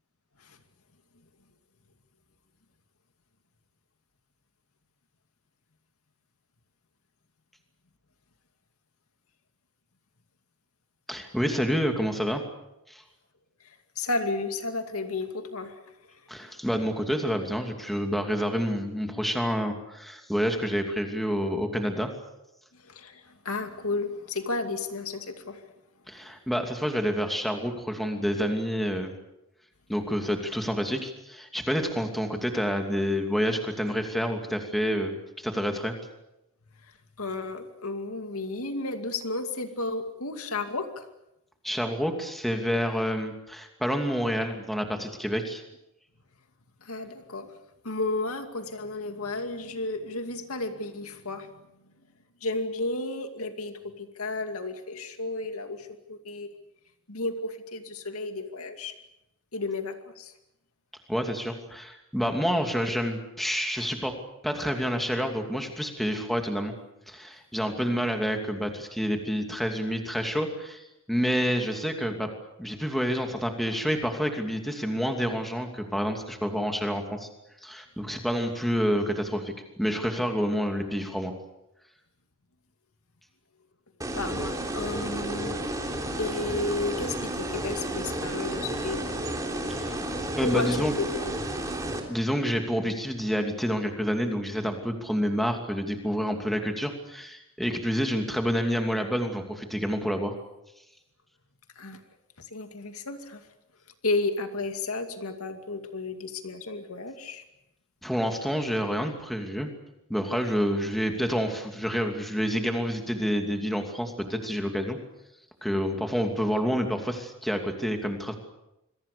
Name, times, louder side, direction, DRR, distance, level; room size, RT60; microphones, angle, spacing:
voice 1, 11.1-12.4 12.9-13.0 16.3-22.1 26.1-29.1 29.9-35.9 41.6-45.6 61.1-64.1 64.4-66.7 67.1-72.3 72.6-77.3 77.6-81.3 89.7-89.9 90.3-90.9 92.1-100.3 108.0-109.7 110.1-115.0 115.6-118.4, equal, ahead, 4 dB, 2.7 m, -28 dB
voice 2, 14.0-15.8 22.8-25.6 37.2-41.0 46.8-47.5 47.8-51.5 52.4-56.5 57.1-59.0 59.5-60.3 67.8-68.0 84.2-85.6 86.2-89.1 90.4-91.3 101.8-102.0 102.4-103.4 104.0-107.4, left 2 dB, 85° left, 7 dB, 2.4 m, -32 dB
sound 1, 84.0-92.0, right 1 dB, 15° right, 3.5 m, -32 dB
27.5 x 22.5 x 6.9 m, 0.88 s
head